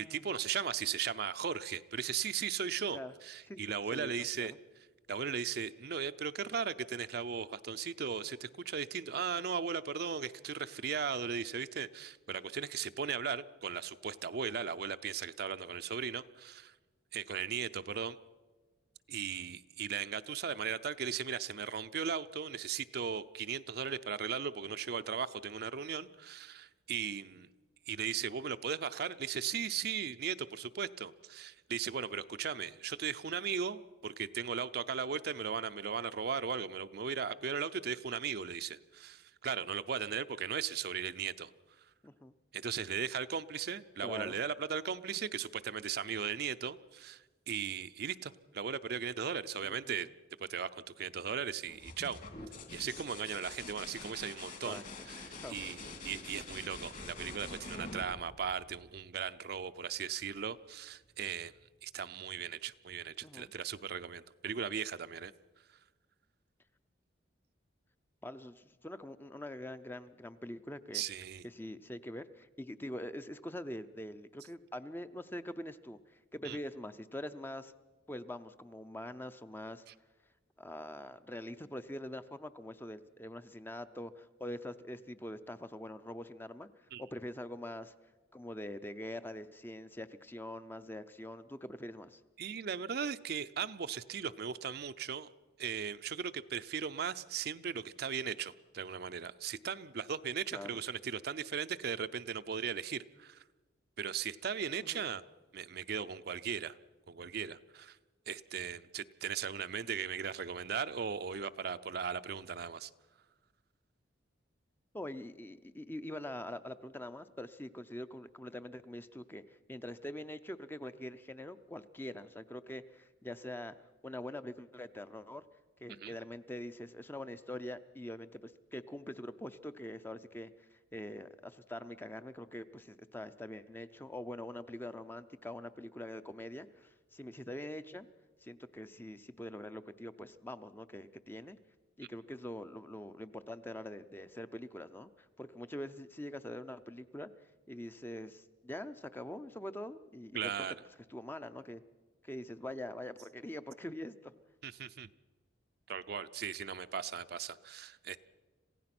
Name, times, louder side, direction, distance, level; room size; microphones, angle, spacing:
voice 1, 0.0-4.5 5.1-16.7 17.1-18.2 19.1-27.5 27.9-41.5 41.8-41.9 42.5-50.1 50.4-52.2 52.7-61.5 61.8-65.3 70.9-71.4 76.4-76.6 79.9-80.0 86.9-87.0 92.4-95.3 95.6-103.4 104.0-105.2 105.5-106.8 107.1-108.0 108.3-112.9 126.0-126.1 150.3-150.7 154.6-155.1 155.9-158.2, right 7 dB, 55° right, 0.5 m, -37 dB
voice 2, 3.5-4.1 4.4-4.6 42.0-42.3 44.0-44.4 49.6-50.0 54.6-55.1 55.4-55.6 63.2-63.5 68.2-71.0 71.4-77.7 78.1-79.8 80.6-87.9 88.3-92.2 100.5-100.8 104.8-105.1 114.9-123.8 124.0-125.4 125.8-138.1 138.4-141.6 142.0-147.3 147.7-150.4 151.1-151.8 152.2-154.4, left 1 dB, 10° left, 0.6 m, -44 dB
sound 1, 51.7-59.3 61.0-61.6, left 3 dB, 45° left, 2.5 m, -46 dB
27.0 x 16.0 x 6.0 m
head